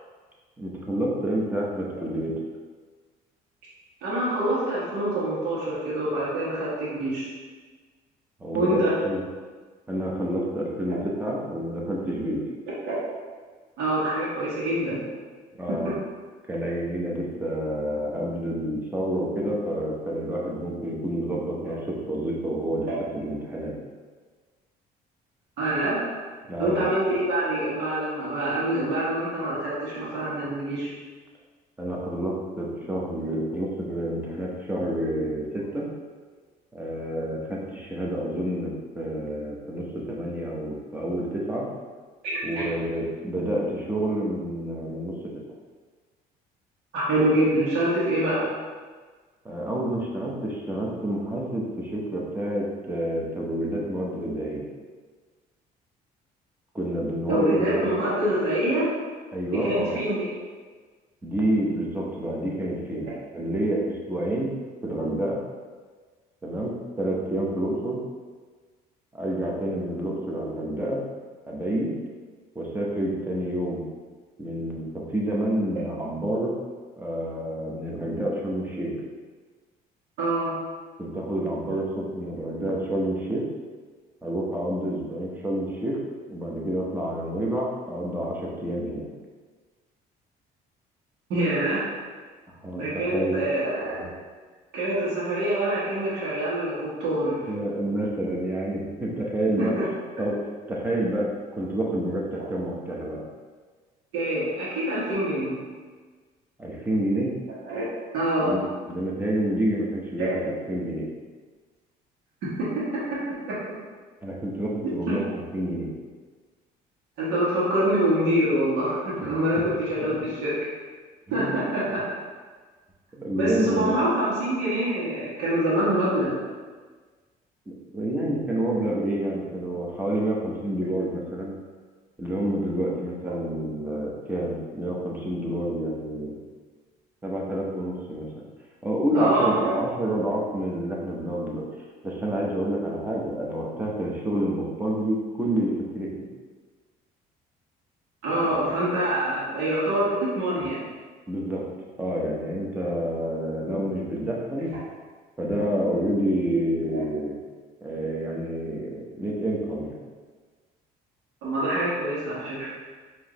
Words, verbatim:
انت خلصت امتى يا احمد كليتك؟ انا خلصت ألفين وتمنتاشر كده وبعد كده دخلت الجيش. او وانت؟ دخلت. انا خلصت ألفين وتسعة ودخلت الجيش. اه، ده حاجة كويسة جدا. اه، كان ايامينا لسه قبل الثوره وكده، فكان الواحد ممكن يكون مظبط نفسه في وظيفه وهو لسه في الامتحانات. اه لا. طب انت اه، عملت ايه بعد بعد ما بعد قبل بعد ما انت ما دخلتش مثلا الجيش؟ انا خلصت في شهر خلصت الامتحانات في شهر ستة. آه، خدت الشهاده اظن في في نص تمانية او في اول تسعة، وبدأت شغل من من نص تسعة. حلو جدا، اشتغلت في ايه بقى؟ أول ما اشتغلت اشتغلت محاسب في شركة بتاعت آه، توريدات مواد غذائية. كنا بنورد توريدات بقى. مواد غذائية. دي أيوة، كانت اه. فين دي؟ دي بالظبط بقى، دي كانت فين؟ كان ليا أسبوعين في الغردقة. تمام، تلات أيام في الأقصر، أرجع تاني من الأقصر على الغردقة، أبيت وأسافر تاني يوم. من كان في زمان عبارة آه من الغردقة لشرم الشيخ. اه. كنت آخد العبارة الصبح من الغردقة لشرم الشيخ، أروح أقضي أسبوعين في شرم الشيخ، وبعد كده أطلع على نويبع أقضي عشر أيام هناك. ياه. آه، ده كانت تخيل. آه، كانت السفرية ولا كأنك شغال قبطان؟ آه، مثلا يعني تخيل بقى. طب تخيل بقى كنت باخد مرتب كام وقتها بقى؟ كام؟ اكيد ألفين جنيه. ألفين جنيه؟ اه. ده ده متهيألي مديري ما كانش بياخد ألفين جنيه. أنا كنت باخد سبعمية وخمسين جنيه. انت بتفكرني بمديري والله. لما انا كنت شغال في الشركة. بس بجد والله. سبعمية وخمسين جنيه كان زمان مبلغ. يعني كانوا مبلغ إيه؟ يعني كانوا حوالي مية وخمسين دولار مثلا، اللي هم دلوقتي مثلا آه، كام؟ مية وخمسين دولار يعني سبعة آلاف ونص مثلا. أو قول عشرة اه. عشرة أضعاف من اللي إحنا بناخده دلوقتي. بس أنا عايز أقول لك على حاجة، أنا وقتها كان الشغل موفر لي كل الفكرة. اه، فانت يعتبر بوكيت ماني يعني. بالظبط. اه، يعني أنت لو مش بتدخل فده اوريدي يعني نت انكم يعني. طب ما ده حاجة كويسة على فكرة.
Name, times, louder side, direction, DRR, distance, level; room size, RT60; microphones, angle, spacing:
voice 1, 0.6-2.3 8.4-9.2 9.9-12.4 15.6-15.9 16.5-22.9 23.1-23.7 26.5-26.8 31.8-35.9 36.7-41.7 42.4-45.3 49.4-54.7 56.7-57.9 59.3-60.0 61.2-64.5 64.8-65.4 66.4-68.0 69.1-71.0 71.5-71.9 72.5-73.8 74.4-76.5 77.0-78.9 81.0-83.4 84.2-86.0 86.3-89.0 92.6-93.3 94.0-94.1 97.5-99.7 100.2-100.4 100.7-101.3 101.6-103.2 106.6-107.3 108.4-111.1 114.2-115.9 119.2-119.3 119.5-119.6 120.1-120.2 121.3-121.5 123.1-124.0 127.7-131.5 132.2-136.4 137.2-138.4 138.8-141.7 142.0-146.3 148.4-148.7 151.3-151.6 152.0-154.7 155.4-157.4 157.8-160.0, right 1 dB, 10° right, -3 dB, 0.8 m, -28 dB
voice 2, 4.0-7.2 8.5-8.9 12.9-13.0 13.8-15.0 25.6-26.0 26.6-30.9 42.5-42.7 46.9-48.5 57.3-58.9 59.5-60.3 80.2-80.5 91.3-91.9 92.7-94.2 94.7-97.5 99.6-99.9 104.1-105.6 107.6-107.9 108.1-108.5 110.2-110.3 115.1-115.2 117.2-120.6 121.3-122.0 123.3-126.4 139.1-139.8 148.2-150.8 156.9-157.0 161.4-162.7, right 1 dB, 80° right, -8 dB, 1.3 m, -25 dB
4.7 x 2.8 x 3.0 m, 1.5 s
cardioid pair, 110°, 17 cm